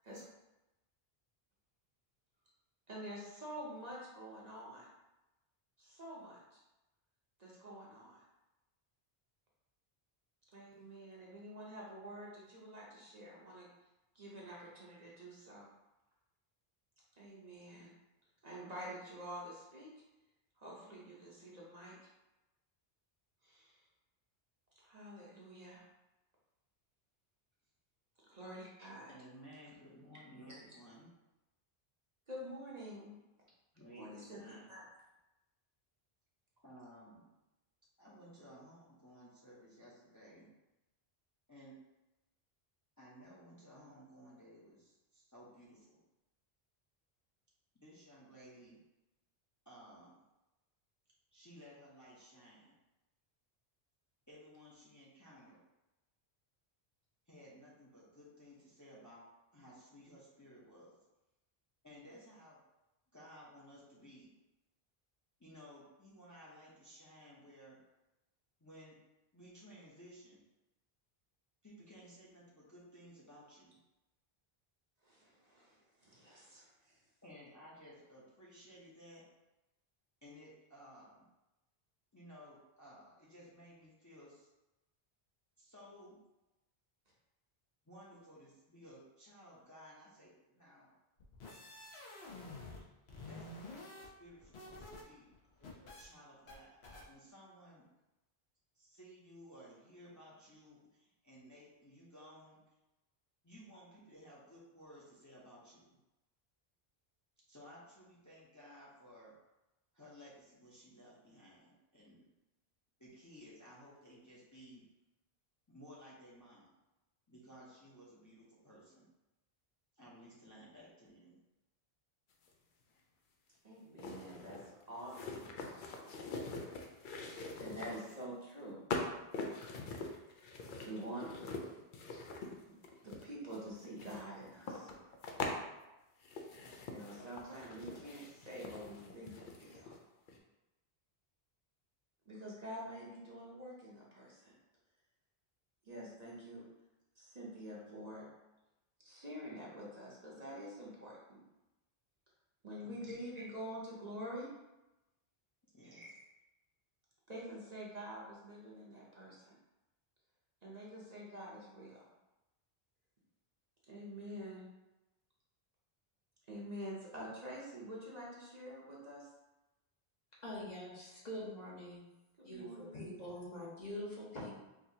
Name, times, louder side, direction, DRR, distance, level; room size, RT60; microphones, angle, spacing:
voice 1, 2.9-4.9 5.8-6.6 7.4-8.2 10.5-13.7 14.2-15.7 17.2-17.9 18.4-19.9 20.6-21.9 23.4-23.7 24.8-25.8 28.3-29.1 30.5-30.6 32.3-33.2 33.9-34.4 34.7-34.8 75.1-76.6 123.6-124.6 124.9-125.5 127.6-128.8 130.8-131.3 133.0-134.9 136.9-140.0 142.3-144.5 145.9-146.6 147.2-148.3 149.0-151.4 152.6-154.5 155.9-156.1 157.3-159.5 160.6-162.0 163.9-164.7 166.5-169.3 172.4-173.1, equal, 45° right, -5 dB, 0.9 m, -47 dB
voice 2, 29.1-31.1 33.7-34.7 36.6-37.3 38.0-40.5 41.5-41.8 43.0-46.0 47.8-48.8 49.6-50.2 51.3-52.8 54.3-55.6 57.3-59.3 59.5-61.0 61.8-62.6 63.1-64.3 65.4-67.8 68.6-69.0 69.3-70.4 71.6-73.8 77.2-79.2 80.2-81.2 82.1-84.5 85.6-86.2 87.8-90.9 93.2-97.8 98.7-102.6 103.4-106.0 107.5-109.3 109.9-112.3 113.0-114.8 115.7-116.7 117.3-119.1 120.0-121.4 152.8-153.2 155.7-156.1, equal, 20° left, -7 dB, 0.7 m, -57 dB
sound 1, 91.2-92.8 93.1-95.0 95.3-96.0 96.5-96.6 96.8-97.0, left 2 dB, 85° left, 1.1 m, -50 dB
sound 2, 122.5-122.6 124.0-128.3 128.9-135.6 136.2-140.0 140.3-140.4, left 3 dB, 60° left, 0.7 m, -44 dB
voice 3, 170.4-172.1 172.4-174.5, left 1 dB, 45° left, -6 dB, 1.1 m, -44 dB
4.8 x 2.7 x 2.7 m, 0.99 s
omnidirectional pair, 1.0 m